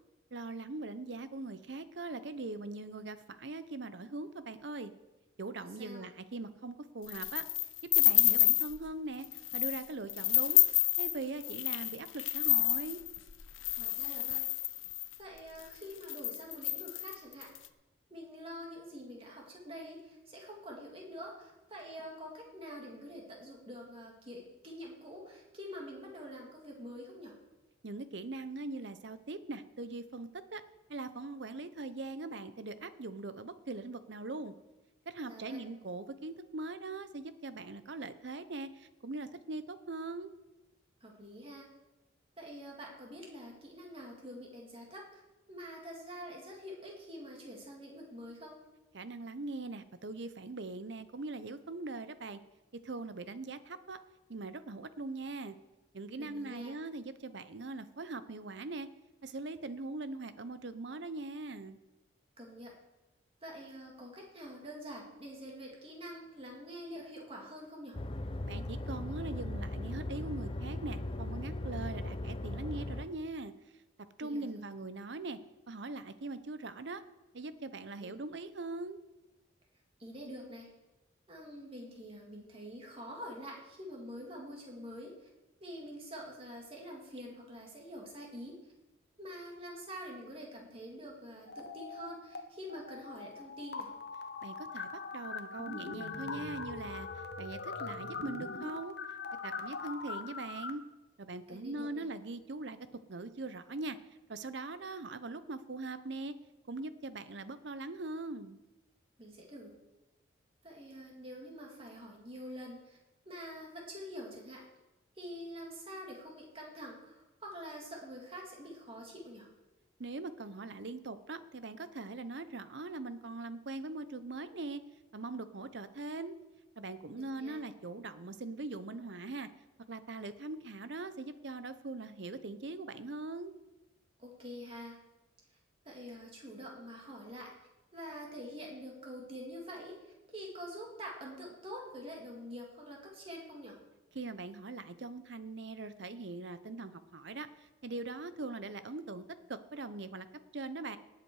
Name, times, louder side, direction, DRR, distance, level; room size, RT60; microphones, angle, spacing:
voice 1, 0.3-4.9 5.4-7.4 7.9-9.3 9.5-10.6 11.0-13.0 27.8-30.6 30.9-34.5 35.1-40.3 48.9-52.4 52.8-54.0 54.3-55.5 55.9-58.9 59.2-61.8 68.5-73.5 74.2-75.4 75.7-77.0 77.3-79.0 94.4-97.1 97.4-98.9 99.4-100.8 101.2-102.8 103.1-104.0 104.3-106.3 106.7-108.6 120.0-124.8 125.1-126.3 126.8-129.5 129.9-133.5 144.1-149.2 149.5-150.3 150.5-151.0, right 3 dB, 65° right, 13 dB, 0.7 m, -41 dB
sound 1, 7.1-8.8 9.2-9.8 10.1-15.1 15.7-15.8 16.0-17.6, left 16 dB, 85° left, 0.7 m, -28 dB
voice 2, 13.7-14.5 15.2-17.5 18.1-27.3 35.3-35.6 41.0-41.7 42.4-45.2 45.5-48.5 56.2-56.8 62.4-62.7 63.4-68.0 74.2-74.6 78.0-78.1 80.0-80.7 81.3-85.3 85.6-88.6 89.2-93.9 101.5-102.0 109.2-109.7 110.6-113.0 113.2-114.6 115.2-119.5 127.1-127.6 134.2-135.0 135.8-137.5 137.9-143.8, equal, 30° right, -1 dB, 2.8 m, -46 dB
sound 2, 67.9-73.1, left 1 dB, 30° left, 0.6 m, -38 dB
sound 3, 91.5-92.4 92.7-100.7, left 4 dB, 55° left, 0.9 m, -42 dB
18.5 x 8.3 x 4.8 m, 1.0 s
head